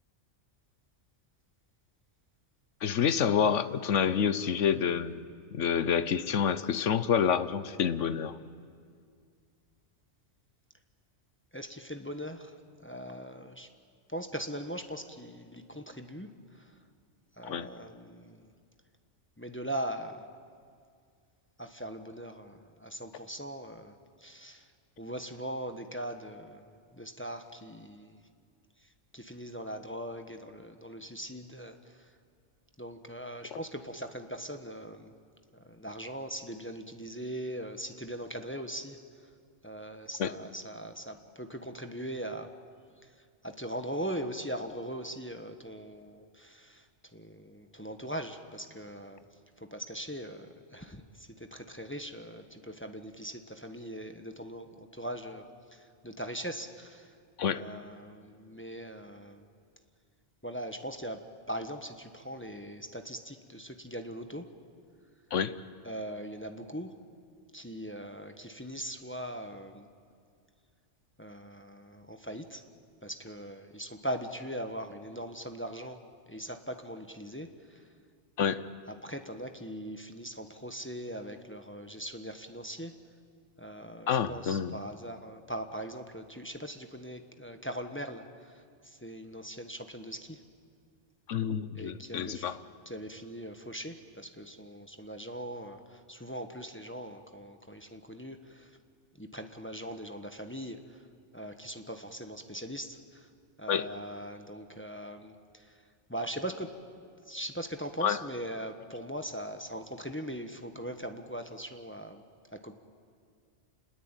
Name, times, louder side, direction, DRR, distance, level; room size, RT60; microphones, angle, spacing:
voice 1, 2.8-5.2 5.5-8.4 17.5-17.7 40.2-40.3 57.4-57.6 65.3-65.5 78.4-78.6 84.1-84.8 91.3-92.5 103.7-103.9 108.0-108.2, left 7 dB, 80° left, 14 dB, 1.2 m, -28 dB
voice 2, 11.5-13.7 14.1-16.7 17.4-18.5 19.4-20.3 21.6-24.7 25.0-28.2 28.8-32.1 32.8-35.1 35.6-39.0 39.6-42.5 43.0-43.1 43.4-46.9 47.1-49.2 49.6-55.5 55.7-57.2 57.5-59.4 60.4-64.5 65.8-67.0 67.5-69.9 71.2-72.6 73.0-76.0 76.3-77.8 78.9-82.9 83.6-90.4 91.7-92.6 92.8-98.8 99.2-101.1 101.3-103.3 103.6-105.8 106.1-106.8 107.2-112.2 112.5-112.7, equal, 10° left, 6 dB, 1.2 m, -40 dB
28.0 x 20.5 x 9.0 m, 2.2 s
omnidirectional pair, 1.3 m